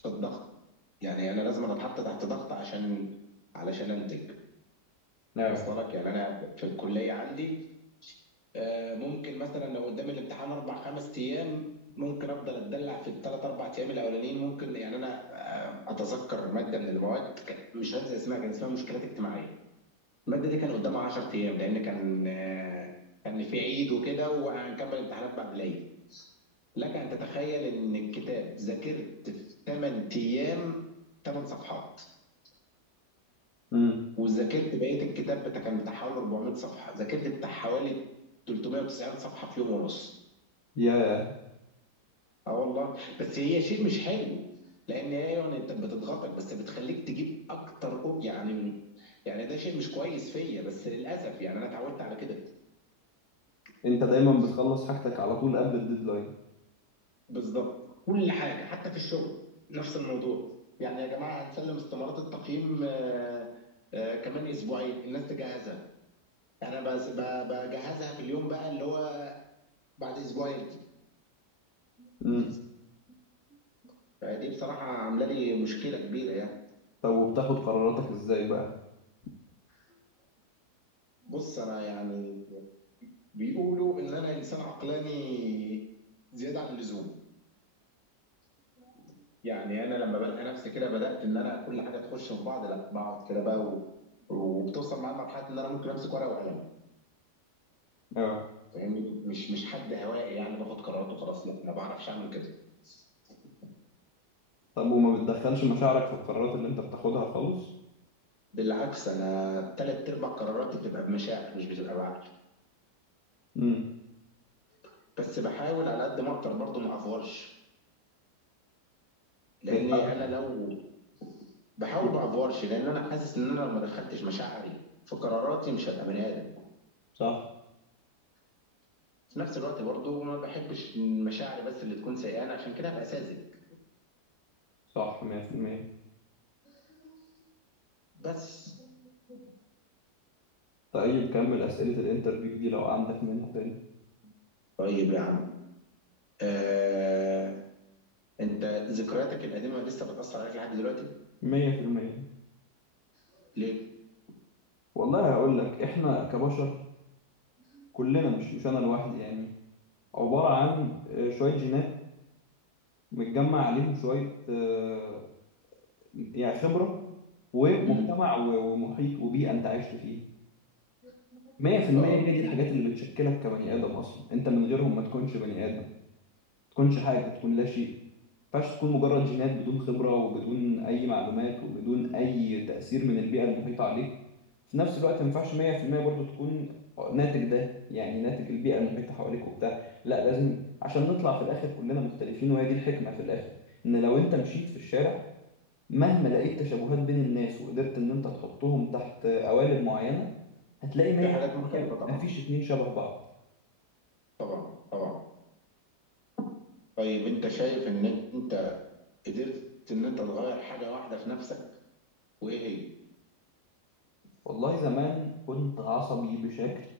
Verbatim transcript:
الضغط. يعني انا لازم اتحط تحت ضغط عشان علشان انتج. نعم. وصل لك؟ يعني انا في الكليه عندي آه، ممكن مثلا لو قدامي الامتحان اربع خمس ايام ممكن افضل اتدلع في الثلاث اربع ايام الاولانيين. ممكن يعني انا آه، اتذكر ماده من المواد كان- مش هنسى اسمها، كان اسمها مشكلات اجتماعيه. الماده دي كان قدامها عشر ايام لان كان آه، كان في عيد وكده وهنكمل امتحانات بعد العيد. لك ان تتخيل ان الكتاب ذاكرت في ثمان ايام ثمان صفحات، امم وذاكرت بقيه الكتاب بتاع كان بتاع حوالي اربعمائة صفحه، ذاكرت بتاع حوالي ثلاثمائة وتسعين صفحه في يوم ونص. يا اه والله. بس هي شيء مش حلو لان هي يعني انت بتضغطك بس بتخليك تجيب اكتر أوب- يعني يعني ده شيء مش كويس فيا، بس للاسف يعني انا اتعودت على كده. انت دايما بتخلص حاجتك على طول قبل الديدلاين. بالظبط، كل حاجه حتى في الشغل نفس الموضوع. يعني يا جماعه هنسلم استمارات التقييم آه، آه، كمان اسبوعين، الناس تجهزها. انا بس ب- بجهزها في اليوم بقى اللي هو بعد اسبوعين. امم فدي بصراحه عامله لي مشكله كبيره يعني. طب وبتاخد قراراتك ازاي بقى؟ بص انا يعني بيقولوا ان انا انسان عقلاني زياده عن اللزوم. يعني انا لما بلقى نفسي كده بدات ان انا كل حاجه تخش في بعض، لا بقعد كده بقى و... وبتوصل معايا مرحله ان انا ممكن امسك ورقه وقلم. اه فاهمني؟ مش مش حد هوائي يعني باخد قرارات وخلاص، لا ما بعرفش اعمل كده. طب وما بتدخلش مشاعرك في القرارات اللي انت بتاخدها خالص؟ بالعكس انا ثلاث ارباع قراراتي بتبقى بمشاعر مش بتبقى بعقل. امم بس بحاول على قد ما اقدر برضه ما افورش، لان انا بتحاول. لو بحاول ما افورش لان انا حاسس ان انا لو ما دخلتش مشاعري في قراراتي مش هبقى بني ادم. صح. في نفس الوقت برضه ما بحبش مشاعري بس اللي تكون سيئانه، عشان كده ابقى ساذج. صح مية في المية. بس طيب كمل أسئلة الانترفيو دي لو عندك منها تاني. طيب يا عم، آه... انت ذكرياتك القديمه لسه بتاثر عليك لحد دلوقتي؟ مية في المية. ليه؟ والله هقول لك احنا كبشر كلنا، مش مش انا لوحدي يعني، عبارة عن آه، شوية جينات متجمع عليهم شوية آه، يعني خبرة مم. ومجتمع و- ومحيط وبيئة انت عشت فيه. مية في المية هي اه. دي الحاجات اللي بتشكلك كبني آدم. أصلا انت من غيرهم ما تكونش بني آدم، ما تكونش حاجة، تكون لا شيء. ما ينفعش تكون مجرد جينات بدون خبرة وبدون أي معلومات وبدون أي تأثير من البيئة المحيطة عليك. في نفس الوقت ما ينفعش مية في المية برضه تكون ناتج ده، يعني ناتج البيئة المحيطة حواليك وبتاع. لا، لازم عشان نطلع في الآخر كلنا مختلفين، وهي دي الحكمة في الآخر. إن لو أنت مشيت في الشارع مهما لقيت تشابهات بين الناس وقدرت إن أنت تحطهم تحت قوالب معينة، هتلاقي في حاجات مختلفه مية في المية طبعا. مفيش اتنين شبه بعض. طبعا طبعا. طيب انت شايف ان انت قدرت ان انت تغير حاجه واحده في نفسك، وايه هي؟ والله زمان كنت عصبي بشكل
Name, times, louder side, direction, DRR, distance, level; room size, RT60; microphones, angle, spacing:
voice 1, 0.0-0.4 1.0-3.1 3.5-4.4 5.5-6.3 6.6-7.5 8.0-8.1 8.5-11.6 12.0-19.5 20.3-22.9 23.2-25.8 26.1-26.2 26.7-30.8 31.2-32.1 34.2-38.0 38.5-40.1 42.5-44.4 44.9-52.4 57.3-57.7 58.1-59.4 59.7-60.4 60.8-63.5 63.9-65.8 66.6-69.4 70.0-70.7 72.0-72.1 73.8-73.9 74.2-76.5 81.2-82.6 83.0-85.8 86.3-87.1 88.8-88.9 89.4-93.8 94.3-96.6 98.7-102.5 102.8-103.0 108.5-112.2 115.2-117.5 119.6-120.8 121.2-121.3 121.8-124.8 125.1-126.5 129.3-133.4 136.6-136.7 137.0-137.3 138.2-138.9 139.3-139.5 144.2-144.3 144.8-145.5 146.4-147.6 148.4-151.1 153.5-153.8 157.7-157.9 167.9-168.0 171.0-171.4 171.9-172.2 201.2-202.2 204.4-205.2 207.0-208.7 209.2-209.6 209.9-211.6 212.4-212.9, equal, 50° left, 0 dB, 5.9 m, -33 dB
voice 2, 40.8-41.3 53.8-56.3 72.2-72.5 77.0-78.7 98.2-98.4 104.8-107.7 113.6-113.8 119.7-120.1 127.2-127.4 135.0-135.8 140.9-143.8 151.4-152.2 155.0-156.8 157.9-159.5 160.1-161.9 163.1-165.3 166.1-166.9 167.5-170.3 171.6-175.8 176.8-177.9 178.5-184.1 184.7-186.7 187.0-193.4 193.8-195.2 195.9-200.3 200.8-201.3 201.7-203.1 214.5-216.7, left 3 dB, 70° left, 1 dB, 2.2 m, -28 dB
26.0 x 13.0 x 2.5 m, 0.87 s
omnidirectional pair, 1.8 m